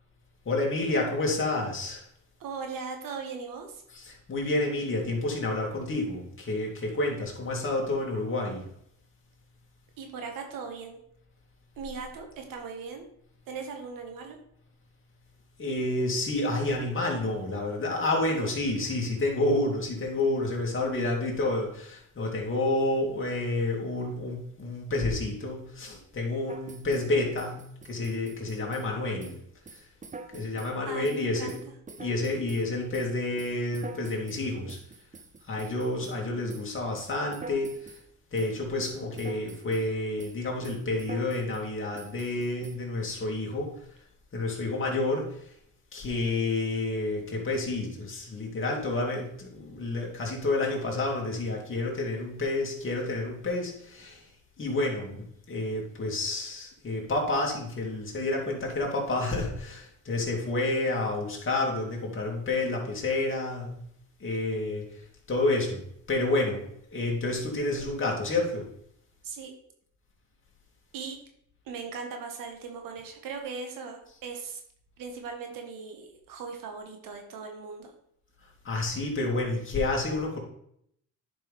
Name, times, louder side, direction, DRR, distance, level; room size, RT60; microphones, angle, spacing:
voice 1, 0.4-2.0 3.9-8.6 15.6-27.6 27.8-29.3 29.7-29.8 30.3-31.6 32.0-34.8 35.4-38.0 38.3-43.7 44.3-45.5 45.9-54.3 54.6-63.8 64.2-65.8 66.1-68.7 78.6-80.4, left 2 dB, 40° left, -1 dB, 2.7 m, -29 dB
voice 2, 2.4-3.8 10.0-11.0 11.8-13.1 13.5-14.4 18.3-18.5 30.8-31.6 69.2-69.5 70.9-71.2 71.6-74.6 75.0-77.9, right 5 dB, 85° right, 4 dB, 1.6 m, -39 dB
sound 1, 26.5-27.1 27.4-28.9 29.2-29.4 29.7-30.8 31.0-32.7 32.9-36.2 36.5-36.7 37.0-38.0 38.4-38.5 38.8-39.9 40.2-40.4 40.6-41.7 42.0-42.8, right 4 dB, 25° right, 0.7 m, -46 dB
10.0 x 5.5 x 3.4 m, 0.69 s
cardioid pair, 90°, 33 cm